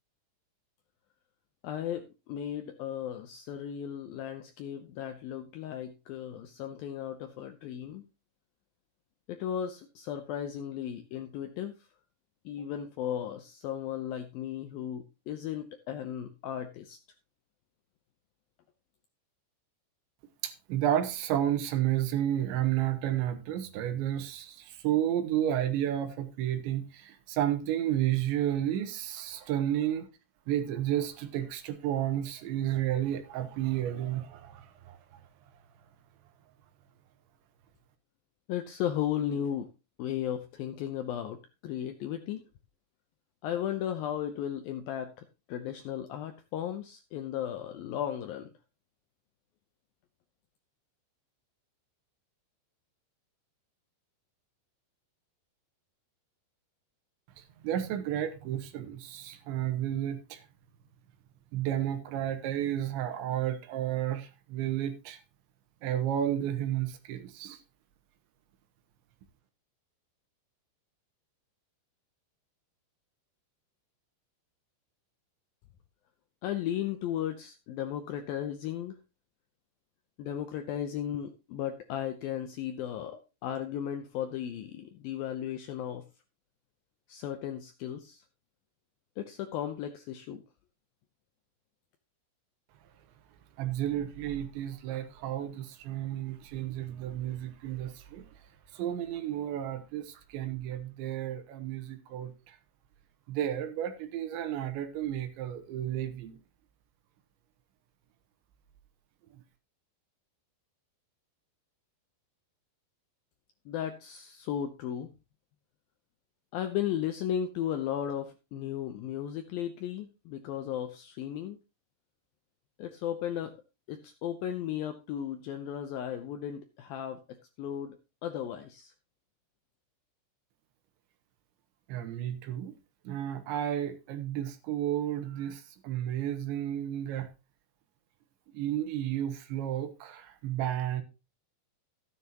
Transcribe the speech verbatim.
I made a surreal landscape that looked like uh, something out of a dream. It was surprisingly intuitive, even for someone like me who isn't an artist. That sounds amazing. I'm not an artist either, so the idea of uh, creating something visually stunning with just text prompts is really appealing. It's a whole new way of thinking about creativity. I wonder how it will impact traditional art forms in the long run. That's a great question. Uh, will it democratize art or will it evolve the human skills? I lean towards democratizing democratizing, but I can see the argument for the devaluation of certain skills. It's a complex issue. Absolutely, it is like how the streaming changed the music industry. So many more artists can get their uh, music out there, but it is an order to make a living. That's so true. I've been listening to a lot of new music lately because of streaming. It's opened up, it's opened me up to genres I wouldn't have explored otherwise. Yeah, me too. Uh, I uh, discovered this amazing uh, indie folk band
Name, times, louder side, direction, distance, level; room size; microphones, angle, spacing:
voice 1, 1.6-8.0 9.3-11.7 12.5-17.0 38.5-39.7 40.0-42.4 43.4-48.5 76.4-79.0 80.2-86.1 87.1-88.2 89.2-90.4 113.7-115.1 116.5-121.6 122.8-123.5 123.9-128.9, left 10 dB, 90° left, 2.0 m, -35 dB
voice 2, 20.4-30.1 30.5-35.0 57.6-60.4 61.5-65.2 65.8-67.6 93.6-98.2 98.7-102.6 103.3-106.4 131.9-132.7 133.1-137.3 138.5-141.0, right 11 dB, 80° right, 3.4 m, -32 dB
13.5 x 9.9 x 2.9 m
omnidirectional pair, 5.3 m